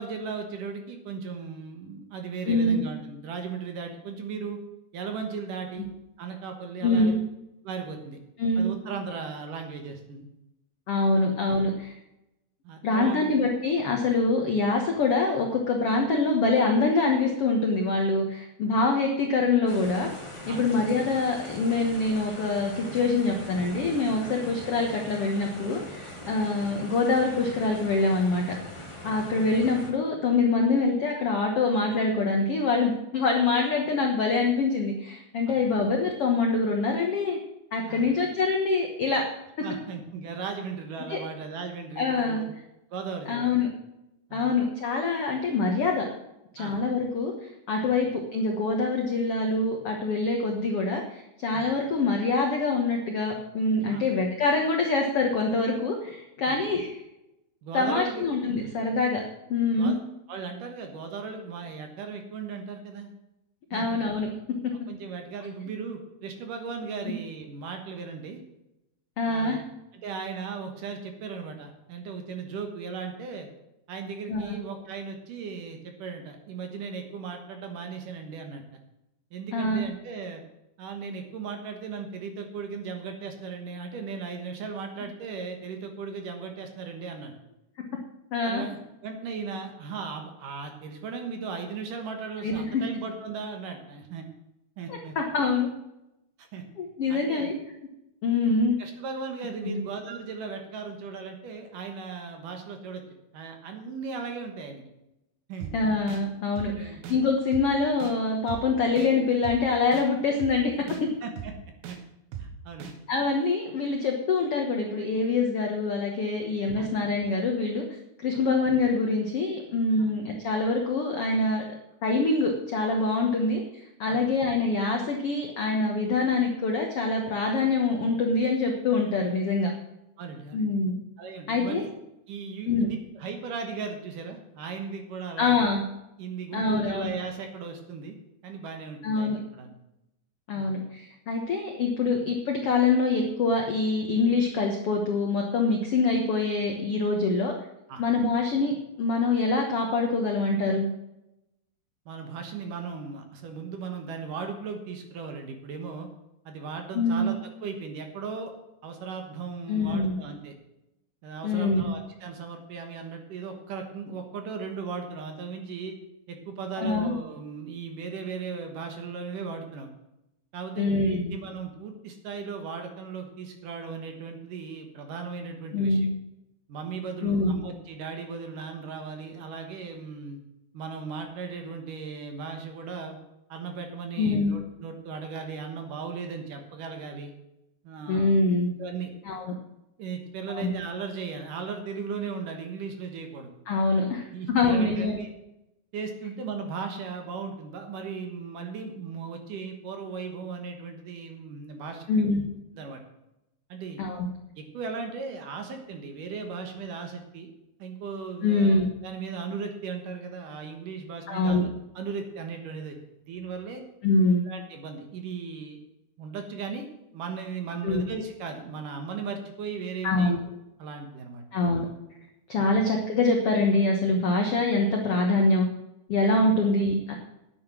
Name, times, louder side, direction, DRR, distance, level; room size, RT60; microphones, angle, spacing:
voice 1, 0.0-4.6 4.9-5.9 6.2-7.2 7.6-8.2 8.6-10.3 11.2-11.3 12.6-13.3 20.5-20.7 26.2-26.4 29.0-29.3 35.5-35.6 37.9-38.1 39.6-42.5 42.9-43.6 44.3-44.5 46.6-46.8 51.5-51.7 53.9-54.0 56.5-56.6 57.6-58.3 59.8-60.0 60.3-63.1 63.7-64.0 64.9-68.4 69.3-69.6 69.9-73.5 73.9-78.6 79.3-80.4 80.8-87.3 88.4-94.3 94.8-95.1 96.4-96.6 97.1-97.5 98.5-103.0 103.3-104.8 105.5-105.7 106.6-107.0 111.2-111.5 111.9-112.0 112.4-112.9 116.8-116.9 118.3-118.4 120.0-120.1 124.1-124.2 130.2-130.7 131.2-131.9 132.3-135.5 136.2-138.2 138.4-139.7 140.5-140.7 147.9-148.0 152.1-156.1 156.5-158.5 158.8-160.5 161.2-165.9 166.3-169.9 170.5-176.1 176.7-180.4 180.7-183.2 183.5-187.3 187.8-188.4 188.8-189.1 190.0-193.6 194.3-195.3 195.9-202.3 202.7-203.0 203.7-204.0 204.6-207.5 207.8-213.0 213.2-213.8 214.5-215.8 216.2-216.9 217.1-220.3 220.8-221.4 222.6-222.8 226.4-226.5, right 5 dB, 65° right, 5 dB, 2.6 m, -37 dB
voice 2, 2.5-2.8 6.8-7.2 8.4-8.7 10.9-11.9 12.8-20.1 20.5-28.6 29.0-37.4 37.7-39.2 41.1-41.2 42.0-42.4 43.3-43.7 44.3-46.1 46.5-57.0 57.7-59.2 59.5-60.0 63.7-64.3 64.6-64.7 69.2-69.6 74.3-74.6 79.5-79.8 88.3-88.6 92.4-92.8 94.9-95.7 96.8-97.5 98.2-98.8 99.6-99.8 105.7-111.1 113.1-117.8 118.2-121.6 122.0-129.7 130.5-131.0 131.5-131.8 132.7-132.9 135.4-135.8 136.5-137.1 139.0-139.4 140.5-147.5 148.0-150.9 156.9-157.3 159.7-160.2 161.4-161.9 166.8-167.1 170.8-171.4 175.7-176.1 177.2-177.5 184.2-184.6 188.1-188.7 189.2-189.4 190.5-190.7 193.7-195.1 202.1-202.4 204.0-204.3 208.4-208.9 211.3-211.6 214.0-214.4 217.8-218.0 220.0-220.4 221.5-221.8 222.5-225.7 226.1-227.1, left 3 dB, 75° left, 2 dB, 1.3 m, -25 dB
sound 1, 19.7-29.9, equal, 15° left, 1.2 m, -41 dB
sound 2, 105.6-105.7 106.1-106.2 106.6-106.7 107.0-107.2 107.5-107.7 108.0-108.1 108.5-108.6 109.0-109.1 109.4-109.6 109.9-110.1 110.4-110.5 110.9-111.0 111.4-111.5 111.8-112.0 112.3-112.5 112.8-112.9, right 9 dB, 80° right, 3.2 m, -38 dB
10.0 x 8.5 x 6.0 m, 0.89 s
omnidirectional pair, 4.5 m